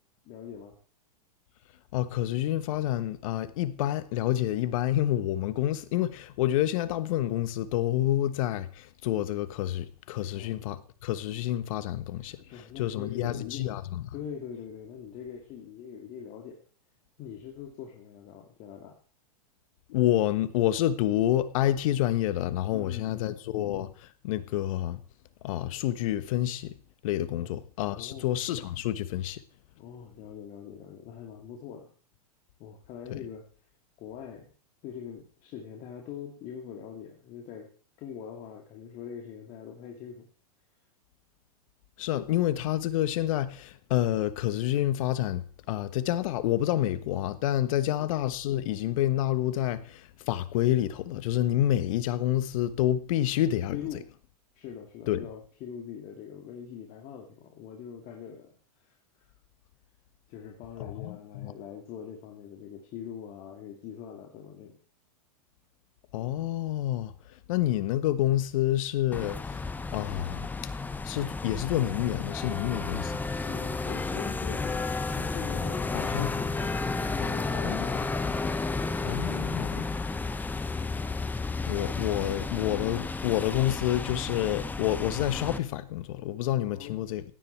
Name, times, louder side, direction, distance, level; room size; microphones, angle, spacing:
voice 1, 0.2-0.8 10.3-10.5 12.4-13.7 14.1-16.6 17.2-19.0 22.7-23.4 27.3-27.6 27.9-28.3 29.8-31.9 32.6-33.4 34.0-34.5 34.8-37.7 38.0-40.3 47.7-48.1 53.7-54.0 54.5-59.3 60.3-64.7 73.4-76.5 77.0-78.3 79.3-79.5 86.6-87.0, left 8 dB, 40° left, 2.5 m, -43 dB
voice 2, 1.9-12.4 12.8-14.0 19.9-25.0 25.4-26.7 27.0-29.4 33.1-33.2 42.0-53.8 55.1-55.3 61.0-61.5 66.1-67.1 67.5-69.6 69.9-70.5 71.0-73.2 76.1-76.3 77.5-77.9 79.0-79.9 81.7-87.2, left 13 dB, 60° left, 1.3 m, -28 dB
sound 1, 69.1-85.6, left 3 dB, 10° left, 0.8 m, -32 dB
16.0 x 10.0 x 4.6 m
hypercardioid pair, 115°, 20 cm